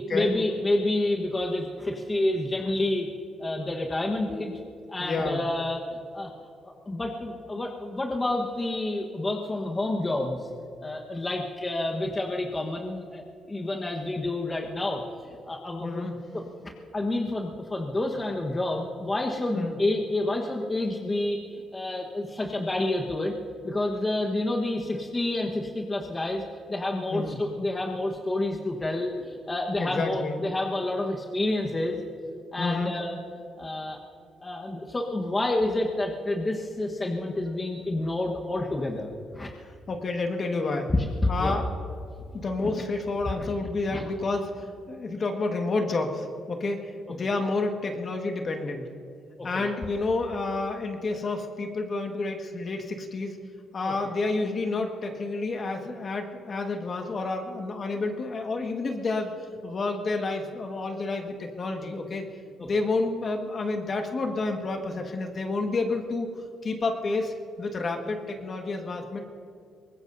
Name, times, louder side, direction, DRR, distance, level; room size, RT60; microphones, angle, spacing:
voice 1, 0.0-3.1 3.4-4.6 4.9-6.3 6.6-10.5 10.8-13.2 13.5-16.1 16.3-16.4 16.9-23.3 23.6-26.4 26.7-32.0 32.5-33.2 33.6-34.0 34.4-39.5 40.9-41.5 42.6-42.7 43.4-43.5 43.9-44.0 49.4-49.7 53.8-53.9 62.6-62.7, left 2 dB, 20° left, 0 dB, 1.3 m, -29 dB
voice 2, 5.0-5.4 15.8-16.2 19.5-19.8 27.1-27.4 29.8-30.4 32.6-32.9 39.6-40.9 41.3-41.6 42.3-48.9 49.4-53.4 53.7-59.3 59.6-62.2 62.6-66.3 66.6-69.2, left 3 dB, 45° left, 3 dB, 1.6 m, -29 dB
23.5 x 19.5 x 2.7 m, 2.4 s
cardioid pair, 90°, 0 cm